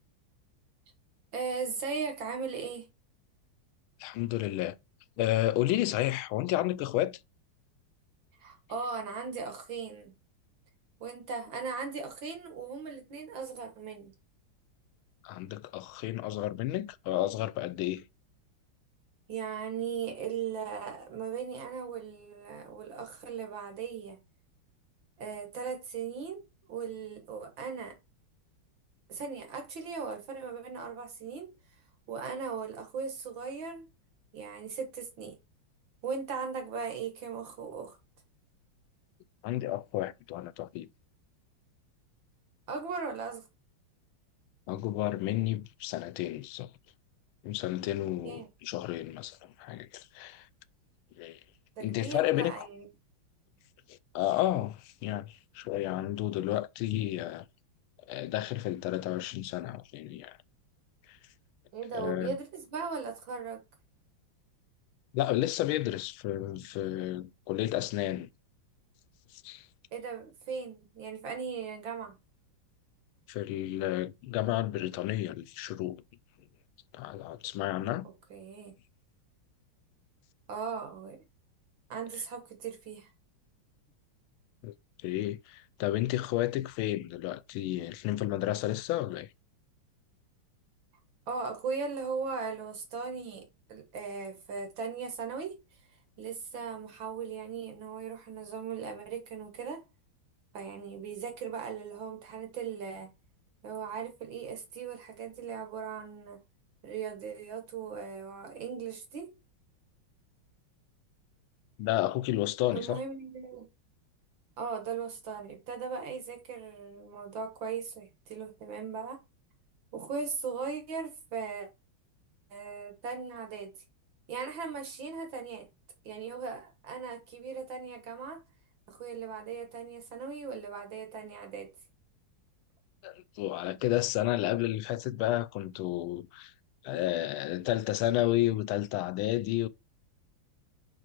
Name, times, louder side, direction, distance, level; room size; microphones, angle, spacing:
voice 1, 1.3-2.9 8.4-10.1 11.0-14.1 19.3-24.2 25.2-26.4 26.7-28.0 29.1-31.5 32.1-33.9 34.3-35.4 36.0-38.0 42.7-43.4 48.2-48.5 51.8-52.9 61.7-63.6 69.9-72.2 78.3-78.7 80.5-81.2 81.9-83.1 91.3-95.6 96.2-99.8 100.5-103.1 103.6-106.4 106.8-109.3 112.7-113.7 114.6-119.2 119.9-121.7 122.5-123.7 124.3-125.7 126.0-128.4 128.9-131.7, right 5 dB, 70° right, 2.4 m, -38 dB
voice 2, 4.0-4.8 5.2-7.2 15.2-18.0 39.4-40.9 44.7-46.7 47.4-50.5 51.2-51.4 51.8-52.7 54.1-57.4 58.1-60.4 61.9-62.4 65.1-68.3 69.4-69.7 73.3-76.0 76.9-78.1 84.6-84.7 85.0-89.3 111.8-113.0 133.0-136.5 136.8-139.7, left 14 dB, 90° left, 1.4 m, -31 dB
5.7 x 5.3 x 4.5 m
omnidirectional pair, 2.2 m